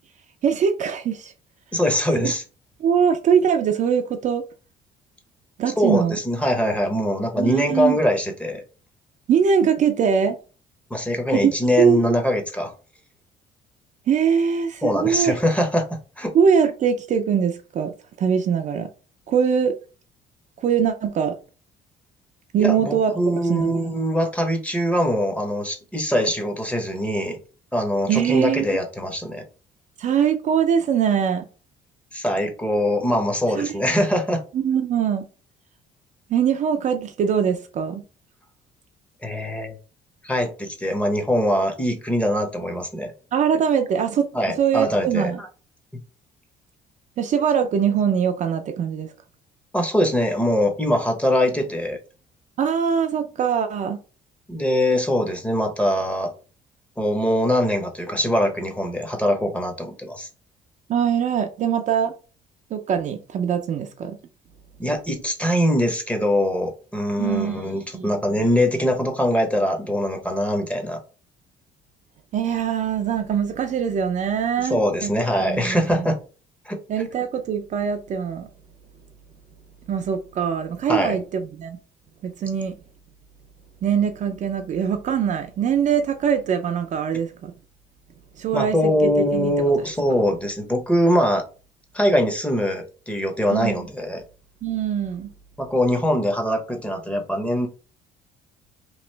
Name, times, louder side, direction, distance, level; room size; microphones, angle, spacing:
voice 1, 0.4-1.3 2.2-2.3 2.8-4.4 5.6-6.2 7.4-8.0 9.3-10.4 11.3-11.5 11.8-12.2 14.1-15.3 16.3-17.9 18.2-18.9 19.3-19.7 20.6-21.4 22.5-23.8 28.1-28.8 30.0-31.5 33.5-33.8 34.5-35.3 36.3-38.0 43.3-44.3 44.5-45.4 47.2-49.1 52.6-54.0 60.9-62.1 62.7-64.2 67.2-67.7 67.9-68.1 72.3-76.1 76.9-78.5 79.9-81.8 82.2-82.8 83.8-87.5 88.4-89.5 93.5-93.8 94.6-95.3, right 7 dB, 45° right, 0.5 m, -22 dB
voice 2, 1.7-2.4 5.8-8.6 10.9-12.7 14.8-16.3 22.6-27.4 27.7-29.4 32.1-34.4 39.2-39.8 40.2-43.1 44.3-45.5 49.7-52.0 54.5-56.3 57.0-60.3 64.8-71.0 74.6-76.2 76.7-76.8 80.9-81.2 88.5-91.4 91.9-94.2 95.6-97.7, equal, 5° left, 0.8 m, -22 dB
3.0 x 2.4 x 3.2 m
cardioid pair, 110°, 17 cm